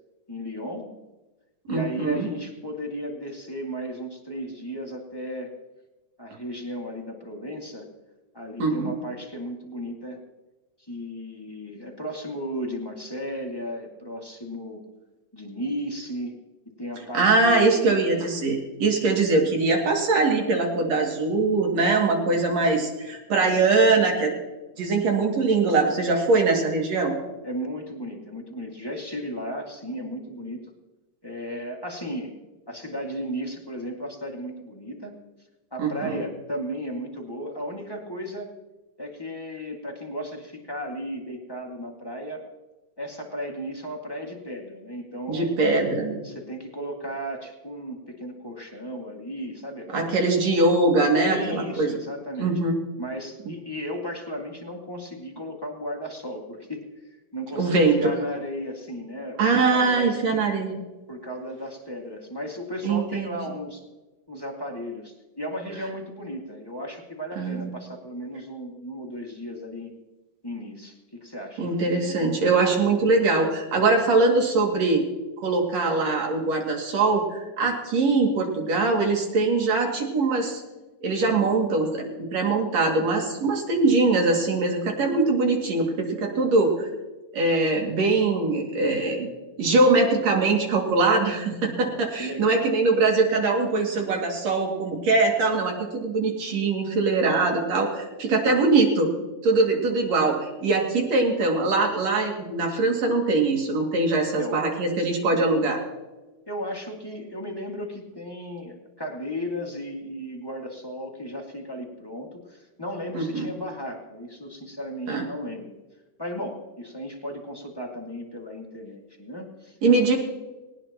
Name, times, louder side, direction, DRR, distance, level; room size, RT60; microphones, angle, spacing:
voice 1, 0.3-0.9 1.7-5.5 6.2-7.9 8.3-10.2 10.8-14.8 15.3-16.4 16.8-18.0 27.4-30.7 31.2-32.3 32.7-35.1 35.7-38.5 39.0-42.4 43.0-45.5 46.2-50.2 51.2-52.5 53.0-56.9 57.3-60.2 61.1-63.8 64.3-70.0 70.4-71.7 92.2-92.6 104.4-104.7 106.5-115.7 116.2-119.8, equal, 10° left, -1 dB, 1.5 m, -35 dB
voice 2, 1.7-2.3 8.6-8.9 17.1-24.3 24.8-27.1 35.8-36.1 45.3-46.2 49.9-51.9 52.4-52.8 57.6-58.1 59.4-60.7 62.8-63.3 67.4-67.7 71.6-75.0 75.4-80.6 81.0-86.7 87.3-89.3 89.6-99.1 99.4-105.8 113.1-113.5 115.1-115.3 119.8-120.2, right 3 dB, 65° right, 1 dB, 3.5 m, -22 dB
20.0 x 18.5 x 2.9 m, 1.1 s
omnidirectional pair, 3.3 m